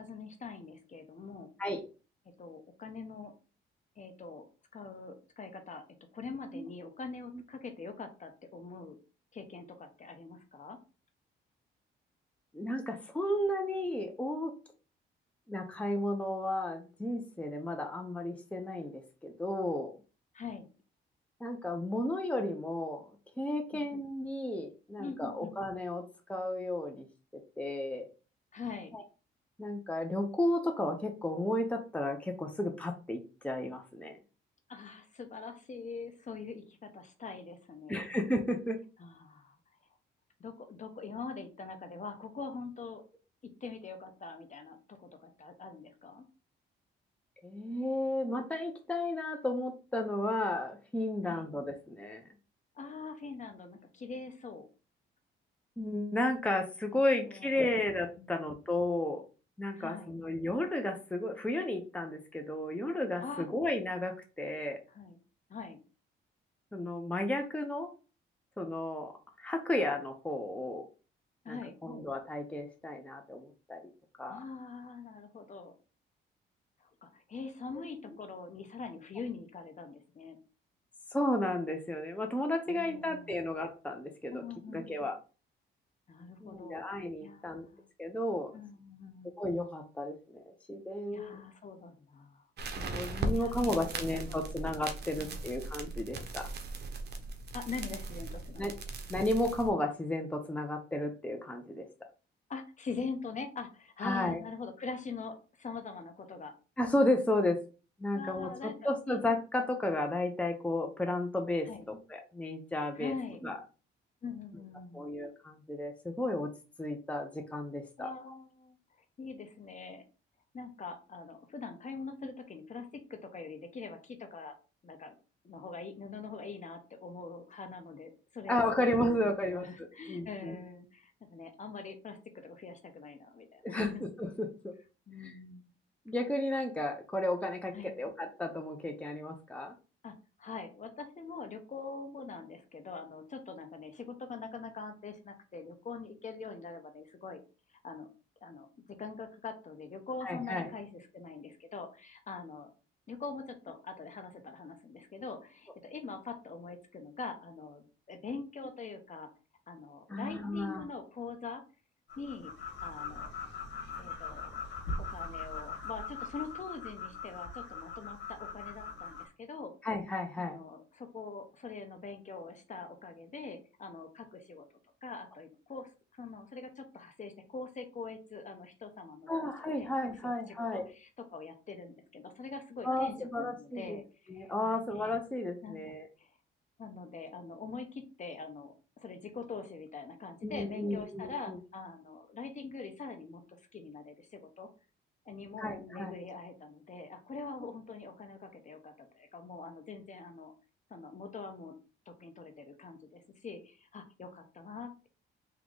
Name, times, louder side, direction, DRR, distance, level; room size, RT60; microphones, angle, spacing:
voice 1, 0.0-1.5 2.4-3.3 4.0-4.4 4.7-5.8 6.1-9.0 9.3-10.8 20.3-20.7 23.7-23.8 25.0-25.5 28.5-28.9 34.7-38.1 39.0-39.6 40.4-43.0 43.6-46.3 51.2-51.5 52.7-54.7 57.2-57.6 58.2-58.4 59.7-60.2 63.2-63.5 64.9-65.2 65.5-65.8 71.4-71.8 74.3-75.7 76.8-80.4 82.7-83.3 84.3-85.1 86.1-86.8 87.2-87.9 88.5-89.3 91.1-92.5 93.3-94.0 95.2-95.5 97.5-98.8 102.5-106.5 108.1-109.2 111.6-111.9 112.9-113.4 114.2-115.1 118.0-118.8 119.2-120.0 120.5-124.6 124.8-125.1 125.4-134.0 135.1-135.7 137.7-137.9 140.0-147.4 147.8-148.1 148.4-148.7 149.0-152.7 153.1-159.3 159.7-161.6 162.2-162.5 162.8-163.3 164.0-164.6 165.0-169.7 170.4-174.7 175.0-179.9 180.2-185.1 185.6-185.8 186.2-186.3 186.8-193.4 193.7-194.7 195.3-200.5 200.9-201.7 202.1-205.1, left 4 dB, 40° left, 7 dB, 0.9 m, -44 dB
voice 2, 12.5-14.5 15.5-19.9 21.4-23.0 23.4-26.0 26.3-27.0 27.6-28.1 28.9-29.0 29.6-33.2 33.4-34.2 37.9-38.8 47.4-52.3 55.8-59.2 59.6-64.8 66.7-67.9 68.6-69.1 69.4-70.9 71.5-73.8 74.2-74.4 81.1-84.4 84.7-85.2 86.4-87.7 88.0-88.5 89.4-91.4 92.8-96.5 98.6-98.7 99.1-101.9 104.0-104.4 106.8-107.6 108.0-113.1 113.4-113.6 114.9-116.5 116.8-118.1 128.5-130.6 133.6-133.9 134.4-134.7 135.2-135.3 136.1-139.7 150.2-150.7 160.1-160.8 169.8-170.6 179.3-180.9 182.8-184.0 184.3-186.1 190.4-191.6 195.6-196.1, left 1 dB, 5° left, 3 dB, 0.7 m, -33 dB
sound 1, 92.6-99.7, right 2 dB, 55° right, 0.9 m, -38 dB
sound 2, 162.1-169.3, left 4 dB, 60° left, 1.5 m, -41 dB
3.7 x 3.0 x 3.7 m, 0.34 s
cardioid pair, 90°, 20 cm